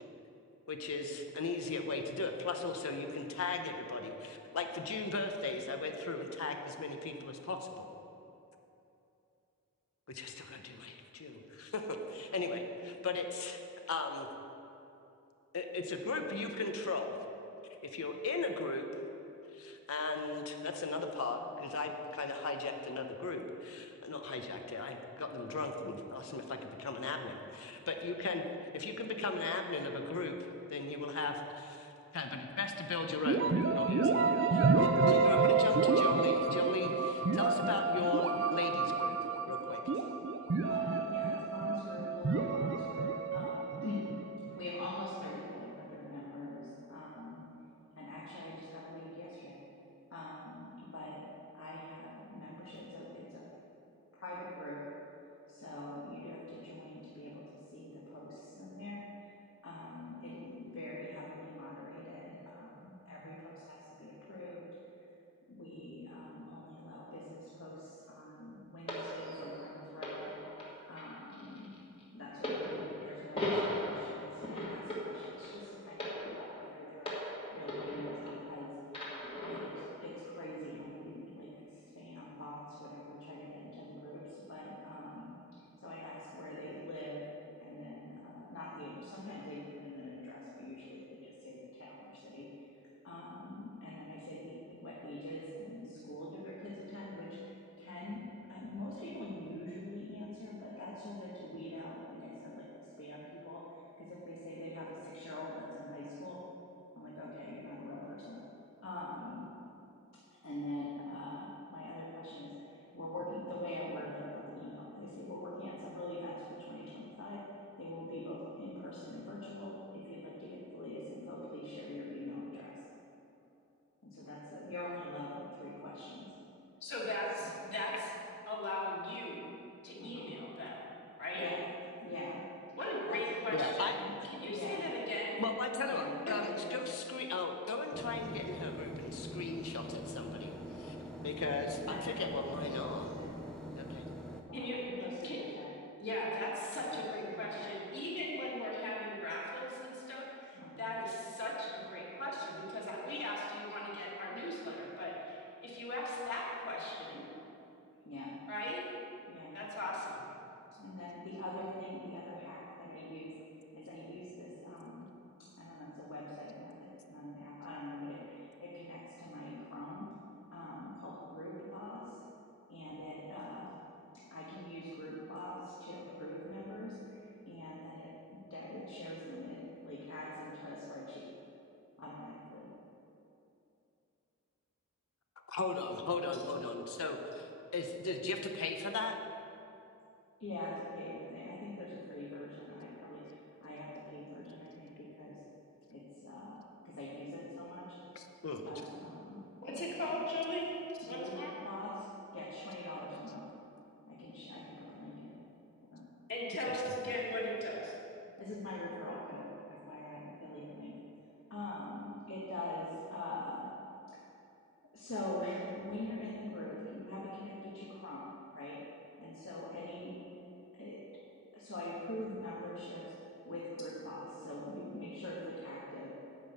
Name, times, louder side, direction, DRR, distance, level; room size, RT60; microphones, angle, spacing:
voice 1, 0.7-7.9 10.1-13.6 13.9-14.3 15.5-17.2 17.8-19.0 19.5-28.4 28.7-34.2 34.5-39.2 39.5-39.8 133.5-133.9 135.4-143.1 143.8-144.0 185.5-187.5 187.7-189.2 198.2-198.6 206.7-206.8, left 3 dB, 90° left, 5 dB, 0.9 m, -37 dB
sound 1, 33.3-45.0, right 4 dB, 55° right, 0.5 m, -30 dB
voice 2, 40.6-44.1 44.5-47.5 48.0-49.6 50.1-51.2 51.5-53.4 54.1-54.9 55.5-59.2 59.6-64.7 65.5-70.4 70.9-71.8 72.1-78.7 79.5-85.3 85.8-87.3 87.6-92.6 93.0-98.2 98.5-102.7 103.0-103.6 104.0-106.4 107.0-108.4 108.8-109.5 110.3-117.4 117.8-122.7 124.0-126.3 127.4-127.5 130.0-130.3 131.3-131.7 132.0-132.4 133.1-133.5 134.0-134.1 134.5-134.8 135.8-136.8 141.8-143.8 144.5-145.7 146.7-147.7 150.5-150.9 158.0-158.4 159.3-159.6 160.8-163.3 163.7-165.1 165.6-170.1 170.5-172.2 172.7-173.7 174.3-181.3 182.0-182.7 190.4-195.4 195.9-198.0 198.6-199.8 200.1-200.3 201.0-202.1 202.3-203.4 204.1-205.4 205.9-206.1 208.4-210.9 211.5-213.7 214.1-214.2 214.9-218.8 219.2-220.1 220.8-221.0 221.5-223.0 223.4-226.1, left 1 dB, 70° left, -6 dB, 1.4 m, -44 dB
sound 2, 68.9-78.5 78.9-79.9 80.7-80.9, left 1 dB, 25° left, 1.4 m, -39 dB
voice 3, 126.8-128.1 128.5-129.4 129.8-130.8 131.2-131.4 132.8-133.9 134.3-135.4 136.3-136.4 144.5-145.4 146.0-157.3 158.5-158.8 159.5-160.2 199.6-200.7 201.1-201.5 206.3-207.9, left 1 dB, 50° left, -5 dB, 2.3 m, -39 dB
sound 3, 137.9-144.4, equal, 5° left, 0.6 m, -44 dB
9.5 x 5.4 x 8.1 m, 2.8 s
head